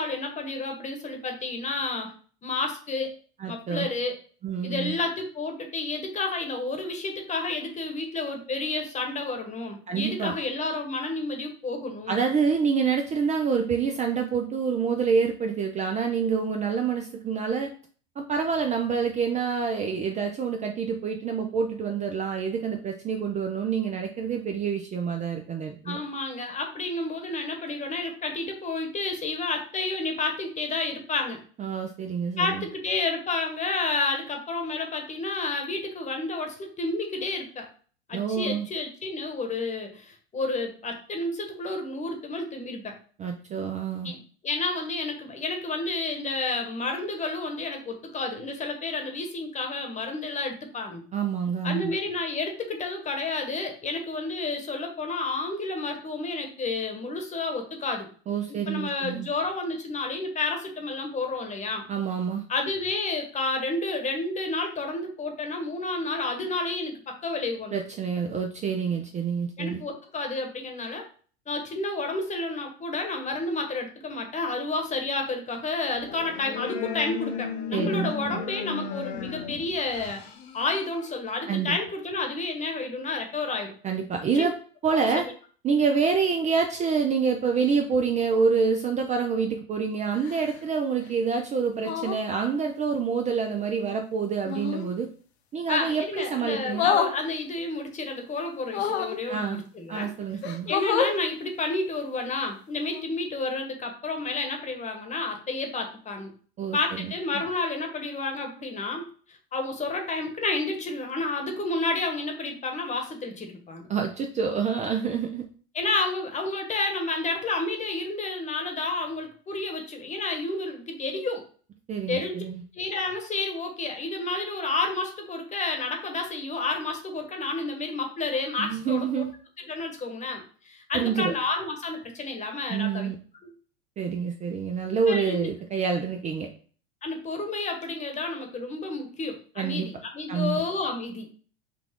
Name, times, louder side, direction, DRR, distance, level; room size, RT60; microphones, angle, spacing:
voice 1, 0.0-2.1 2.4-3.1 3.5-4.2 4.6-12.2 25.8-31.4 32.4-37.7 38.1-43.0 44.0-44.2 44.4-51.0 51.6-58.1 58.5-61.9 62.5-67.8 69.6-71.0 71.5-80.2 80.5-83.7 84.3-84.5 85.0-85.3 95.7-100.1 100.7-106.3 106.7-109.0 109.3-113.9 115.7-121.4 122.1-122.4 122.7-129.1 129.7-133.1 133.4-133.5 135.1-135.5 137.0-141.3, left 3 dB, 25° left, 4 dB, 1.2 m, -30 dB
voice 2, 3.4-3.9 4.4-5.0 9.9-10.3 12.1-17.7 18.2-26.0 31.6-32.6 38.1-38.7 43.2-44.1 51.1-51.9 58.3-59.3 61.9-62.4 67.7-69.8 77.7-78.4 81.5-81.8 83.8-84.5 84.8-85.3 85.6-95.1 95.5-96.9 99.3-99.6 99.9-100.7 106.6-107.1 113.9-115.5 121.9-122.6 128.6-129.3 130.9-131.3 132.7-133.2 134.0-136.5 139.6-139.9 140.3-140.6, right 6 dB, 25° right, 4 dB, 0.4 m, -27 dB
sound 1, 75.9-81.2, left 6 dB, 50° left, 0.9 m, -35 dB
sound 2, 90.1-90.6 91.8-92.2 94.4-94.9 96.7-97.2 98.7-99.2 100.0-100.1 100.4-101.2 102.8-103.0, left 7 dB, 90° left, 0.7 m, -27 dB
5.8 x 2.3 x 3.6 m, 0.43 s
hypercardioid pair, 100°, 31 cm